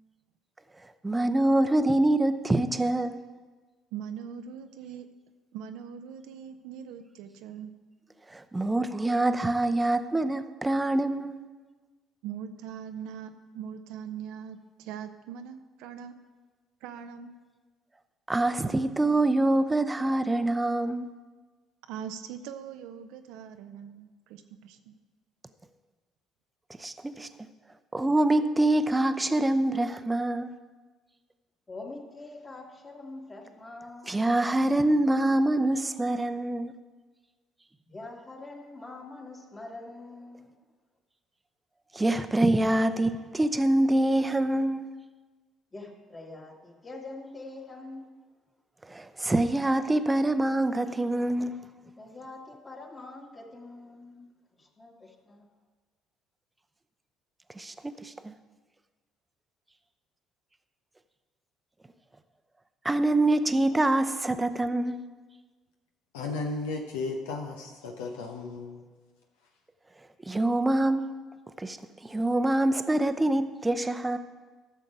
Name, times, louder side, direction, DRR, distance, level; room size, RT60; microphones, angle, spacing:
voice 1, 1.0-3.2 8.3-11.4 18.3-21.1 26.8-27.3 27.9-30.5 34.1-36.7 41.9-44.8 48.9-51.5 57.6-58.3 62.8-65.0 70.3-71.0 71.6-71.8 72.0-74.2, right 1 dB, 15° right, 10 dB, 0.7 m, -25 dB
voice 2, 3.9-5.1 5.5-7.7 12.2-16.1 16.8-17.3 21.9-24.9, right 8 dB, 65° right, 8 dB, 0.6 m, -41 dB
voice 3, 31.7-34.2 37.9-40.5 45.7-48.1 52.0-55.5, left 2 dB, 30° left, 0 dB, 1.8 m, -44 dB
voice 4, 66.1-68.8, left 3 dB, 75° left, 2 dB, 0.8 m, -34 dB
14.0 x 6.6 x 4.8 m, 1.3 s
figure-of-eight pair, 50°, 0 cm